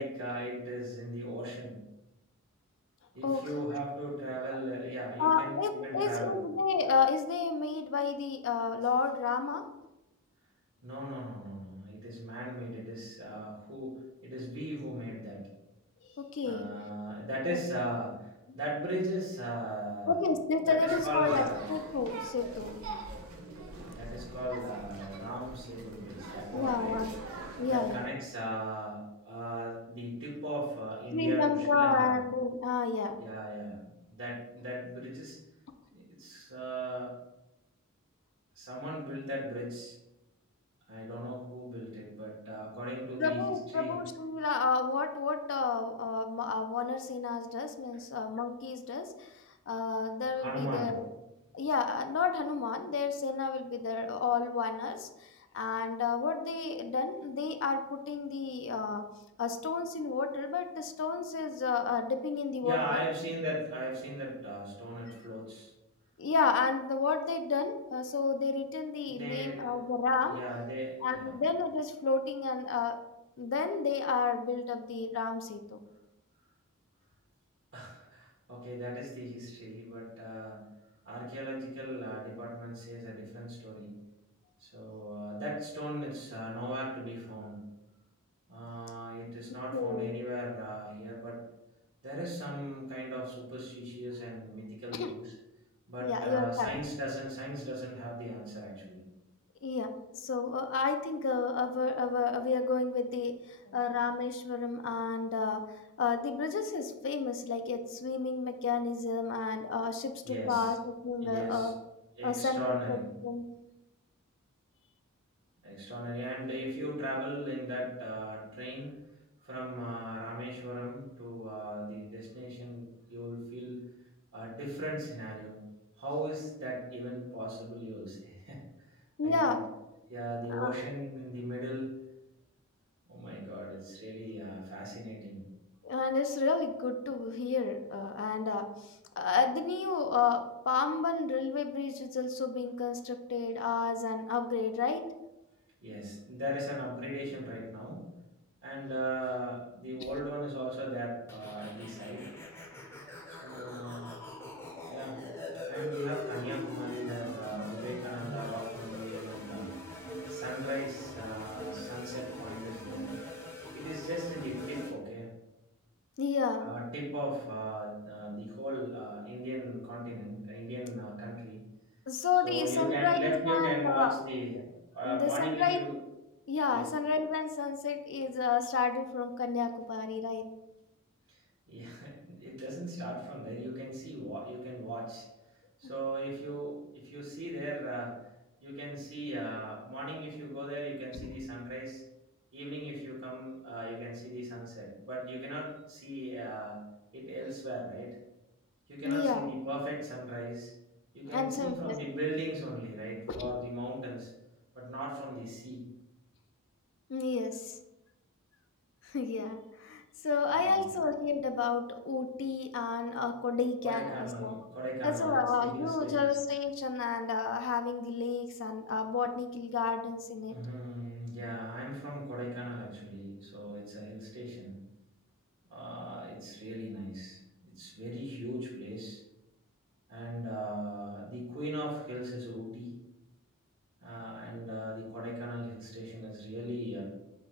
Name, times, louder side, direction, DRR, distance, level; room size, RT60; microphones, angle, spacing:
voice 1, 0.0-1.8 3.1-6.4 10.8-14.0 14.2-15.4 16.4-20.1 20.6-21.6 23.9-27.0 27.7-32.1 33.2-35.4 35.9-37.1 38.5-39.9 40.9-43.4 43.7-43.9 50.3-50.9 62.6-65.7 69.1-69.7 70.2-71.3 77.7-80.6 81.0-83.9 84.6-87.6 88.5-91.4 92.0-95.3 95.9-99.0 110.2-110.7 111.2-111.7 112.2-113.1 115.6-118.9 119.4-123.8 124.3-125.6 126.0-128.6 129.2-129.6 130.1-131.9 133.1-135.4 145.8-148.1 148.6-152.2 153.4-154.1 154.9-155.2 155.7-159.7 160.3-163.1 163.7-165.3 166.6-171.6 172.4-175.9 176.7-176.9 181.7-185.2 185.8-188.1 188.6-192.0 192.5-196.8 197.1-198.1 198.9-200.7 201.1-204.3 204.7-205.8 210.5-210.7 213.8-216.2 220.5-224.8 225.7-229.2 230.1-232.9 234.0-237.0, equal, 60° right, -6 dB, 1.1 m, -38 dB
voice 2, 5.2-9.6 16.2-16.7 17.5-17.6 20.1-22.8 26.5-27.1 27.6-28.0 31.1-33.2 43.2-49.1 49.7-51.1 51.5-55.1 55.5-59.0 59.4-63.0 66.2-70.4 71.0-73.0 73.4-75.8 89.7-90.1 94.9-95.1 96.0-96.8 99.6-99.9 100.2-105.6 106.0-111.7 112.2-113.0 113.2-113.5 129.2-129.6 130.5-130.7 135.8-138.7 139.2-145.0 166.2-166.7 172.1-174.2 175.0-175.8 176.5-180.4 199.0-199.5 201.2-202.0 203.3-203.4 207.1-207.7 209.0-214.5 215.0-220.5, left 5 dB, 60° left, 8 dB, 0.4 m, -31 dB
sound 1, 20.8-28.1, right 3 dB, 90° right, 0.7 m, -43 dB
sound 2, 151.3-164.9, left 1 dB, 10° left, 0.6 m, -42 dB
4.5 x 2.6 x 4.4 m, 0.93 s
head